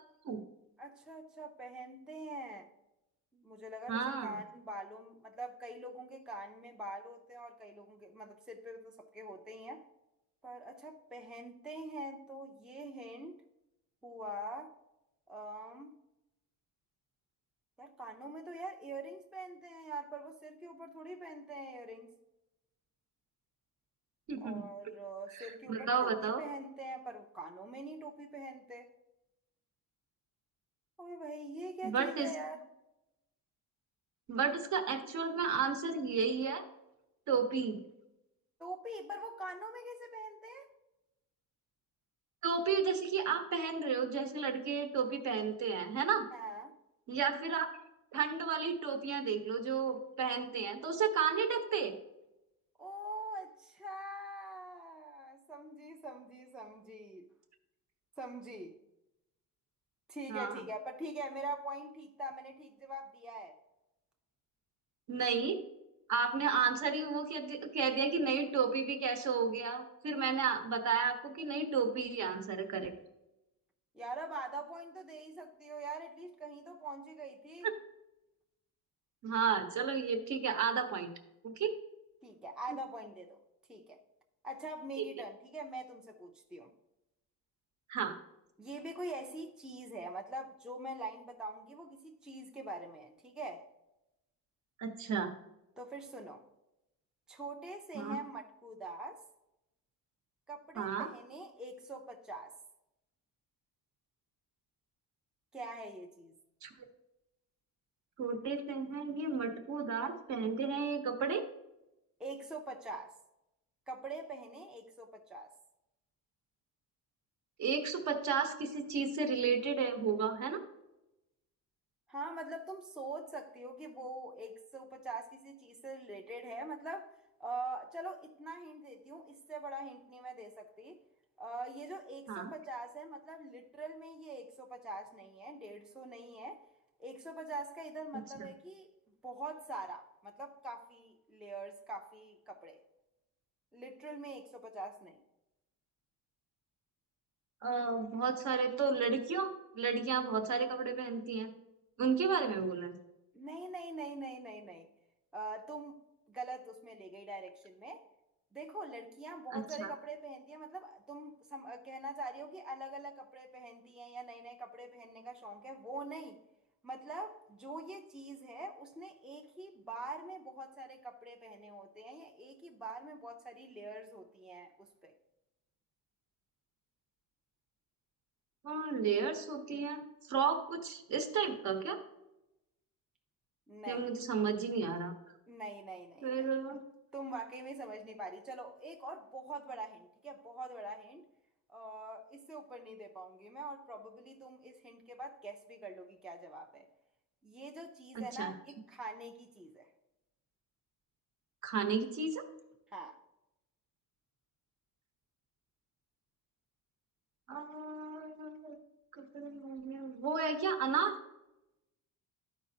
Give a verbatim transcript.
अच्छा अच्छा, पहनते हैं। मुझे लगा जैसे हाँ। कान बालों, मतलब कई लोगों के कान में बाल होते हैं और कई लोगों के मतलब सिर पे तो सबके होते ही हैं। पर अच्छा, पहनते हैं तो ये हिंट हुआ। अम यार कानों में तो यार इयररिंग्स पहनते हैं यार, पर वो सिर के ऊपर थोड़ी पहनते हैं इयररिंग्स। और अ, सिर के ऊपर बताओ टोपी बताओ। पहनते हैं पर वो कानों में नहीं टोपी पहनते। ओए भाई, ये क्या बट चीज है इस यार। बट इसका एक्चुअल में आंसर यही है, टोपी। टोपी, पर वो कानों में कैसे पहनते हैं। टोपी जैसे कि आप पहन रहे हो, जैसे लड़के टोपी पहनते हैं, है ना। हाँ। या फिर आप ठंड वाली टोपियां देख लो जो पहनते हैं, तो उससे कान नहीं ढकते। ओ अच्छा, समझी समझी समझी समझी। ठीक है ठीक हाँ। है, पर ठीक है, मेरा पॉइंट ठीक था, मैंने ठीक जवाब दिया है। नहीं, आपने आंसर ही वो कह दि- कह दिया कि नई टोपी भी कैसे हो गया। फिर मैंने आ- बताया आपको कि नई टोपी ही आंसर है करेक्ट। यार अब आधा पॉइंट तो दे ही सकती हो यार, एटलीस्ट कहीं तो पहुंची गई थी। हाँ चलो, ये ठीक है, आधा पॉइंट। ओके। ठीक है, आधा पॉइंट दे दो। ठीक है। अच्छा, अब मेरी ठीक है। टर्न, ठीक है, मैं तुमसे पूछती हूँ। हाँ। ये भी कोई ऐसी चीज है, मतलब जो मैं लाइन बताऊंगी वो किसी चीज के बारे में है, ठीक है। अच्छा। तो फिर सुनो। छोटे से हाँ। हैं मटकू दास, कपड़े हाँ। पहने एक सौ पचास। क्या है ये चीज। छो- छोटे से हैं ये मटकू दास, पहनते हैं ये कपड़े। एक सौ पचास, कपड़े पहने एक सौ पचास। एक सौ पचास किसी चीज से रिलेटेड है होगा, है ना। हाँ मतलब तुम सोच सकती हो कि वो एक सौ पचास किसी चीज से रिलेटेड है, मतलब अ, चलो इतना हिंट देती हूँ, इससे बड़ा हिंट नहीं मैं दे सकती। अ, ये जो हाँ। एक सौ पचास है, मतलब लिटरल में ये एक सौ पचास नहीं है, डेढ़ सौ नहीं है। एक सौ पचास का इधर मतलब अच्छा। है कि बहुत सारा, मतलब काफी लेयर्स, काफी कपड़े। लिटरल में एक सौ पचास नहीं। अ, बहुत सारे तो लड़कियों लड़कियां बहुत सारे कपड़े पहनती हैं, उनके बारे में बोल रहे हैं। नहीं नहीं नहीं नहीं नहीं नहीं। अ, तुम गलत उसमें ले गई डायरेक्शन में। देखो, लड़कियां बहुत सारे अच्छा। कपड़े पहनती हैं, मतलब तुम सम, कहना चाह रही हो कि अलग अलग कपड़े पहनती हैं या नए नए कपड़े पहनने का शौक है, वो नहीं। मतलब जो ये चीज है उसने एक ही बार में बहुत सारे कपड़े पहने होते हैं, या एक ही बार में बहुत सारी लेयर्स होती हैं उस पे। हाँ, लेयर्स होती हैं। फ्रॉक कुछ इस टाइप का क्या? या नहीं मुझे समझ ही नहीं आ रहा। नहीं नहीं नहीं फिर नहीं। तुम वाकई में समझ नहीं पा रही। चलो एक और बहुत बड़ा हिंट, ठीक है, बहुत बड़ा हिंट। इससे ऊपर नहीं दे पाऊंगी मैं, और प्रोबेबली तुम इस हिंट के बाद गेस भी कर लोगी क्या जवाब है। ये जो चीज है ना, अच्छा, ये खाने की चीज है। खाने की चीज है। हाँ। आ, कपड़े हो गए। वो है क्या, अनार?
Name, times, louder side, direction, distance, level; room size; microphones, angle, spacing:
voice 1, 0.8-2.7 3.3-9.8 10.4-13.4 14.0-14.7 15.3-15.9 17.8-22.1 24.4-26.1 26.4-28.9 31.0-32.6 38.6-40.7 46.3-46.7 52.8-57.3 58.2-58.7 60.1-63.5 73.9-77.7 82.2-83.4 83.7-84.0 84.4-86.7 88.6-93.7 95.8-96.4 97.3-99.2 100.5-102.5 105.5-106.4 112.2-113.1 113.9-115.5 122.1-127.1 127.4-131.0 131.4-136.6 137.0-138.9 139.2-142.8 143.7-145.2 153.3-154.9 155.3-156.0 156.3-158.0 158.5-166.4 166.8-175.1 183.7-184.1 185.5-186.5 187.1-191.2 191.7-196.9 197.4-199.9 202.9-203.2, right 2 dB, ahead, 0.5 m, -44 dB
voice 2, 3.9-4.3 24.3-24.6 25.4-26.4 31.8-32.3 34.3-36.6 37.3-37.8 42.4-46.3 47.1-47.7 48.1-52.0 60.3-60.6 65.1-65.6 66.1-72.9 79.2-81.1 81.4-81.7 87.9-88.2 94.8-95.4 97.9-98.2 100.8-101.1 106.6-106.7 108.2-111.4 117.6-120.6 132.3-132.5 147.6-151.5 152.0-153.0 159.5-159.9 178.6-180.0 180.3-182.0 183.9-185.1 186.2-186.8 198.1-198.5 201.6-202.4 207.5-208.8 209.1-211.1, right 6 dB, 50° right, 1.1 m, -33 dB
13.0 x 5.1 x 2.8 m
cardioid pair, 155°, 37 cm